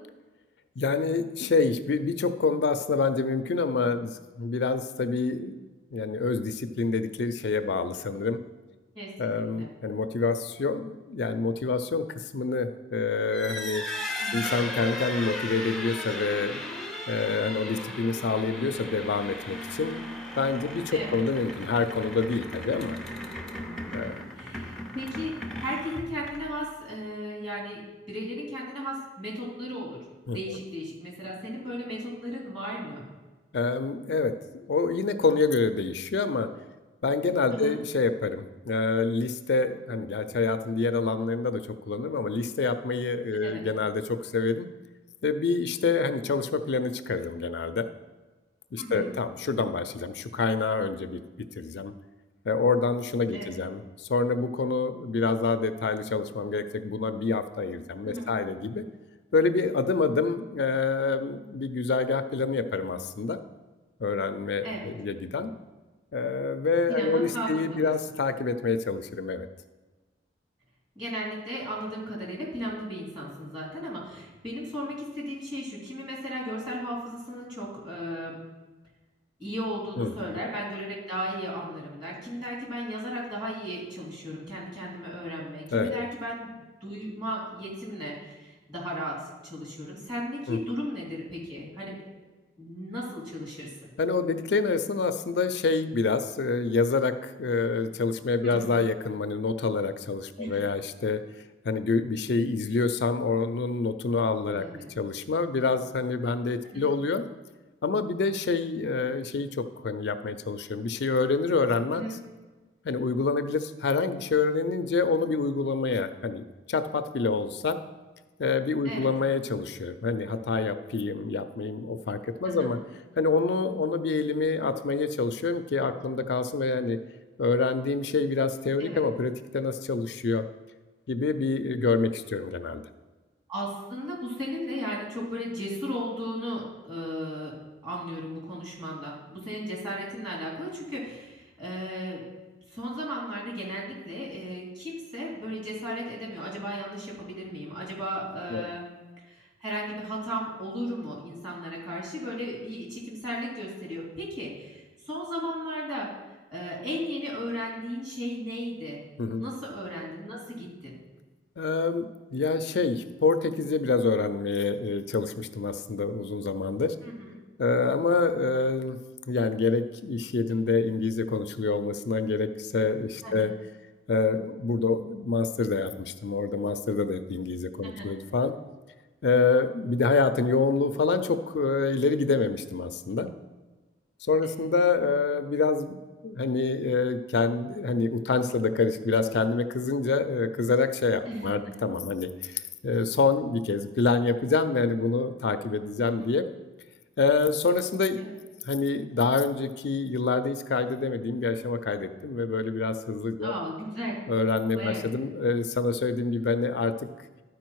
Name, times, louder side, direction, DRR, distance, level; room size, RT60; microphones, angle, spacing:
voice 1, 0.8-5.6 5.9-8.4 9.2-13.8 14.3-16.6 17.1-20.1 20.4-23.0 23.9-24.3 30.3-30.4 33.5-36.5 37.0-44.7 45.2-47.9 48.7-51.2 51.6-51.9 52.5-58.8 59.3-63.4 64.0-65.5 66.1-69.5 80.0-80.4 85.7-86.0 90.5-90.8 94.0-101.2 101.6-104.6 105.0-107.3 107.8-112.0 112.8-117.8 118.4-122.8 123.2-127.0 127.4-130.5 131.1-132.8 148.5-148.7 159.2-159.4 161.6-166.9 167.6-169.0 169.3-173.5 174.1-178.5 179.2-183.3 184.3-186.0 186.2-196.5 197.2-198.2 198.7-203.5 204.3-206.9, left 4 dB, 65° left, 11 dB, 0.4 m, -27 dB
voice 2, 8.9-9.7 14.2-14.4 17.6-17.9 20.9-21.2 24.0-30.0 30.3-33.0 37.5-37.8 43.3-43.6 48.8-49.1 53.3-53.6 58.0-58.3 64.6-64.8 66.9-67.9 70.9-78.4 79.4-86.5 86.8-92.1 92.6-93.7 98.4-98.7 100.4-100.6 104.5-104.9 106.7-106.8 111.9-112.1 118.8-119.1 122.4-122.7 128.8-129.0 133.5-142.2 142.7-148.8 149.2-156.1 156.5-159.0 159.4-161.0 167.0-167.3 173.2-173.5 177.8-178.1 184.4-184.6 191.3-191.8 198.2-198.3 203.4-204.2 204.7-205.1, equal, 25° right, -5 dB, 3.1 m, -35 dB
sound 1, 13.2-26.6, left 1 dB, ahead, 0.6 m, -36 dB
12.0 x 4.8 x 4.6 m, 1.2 s
head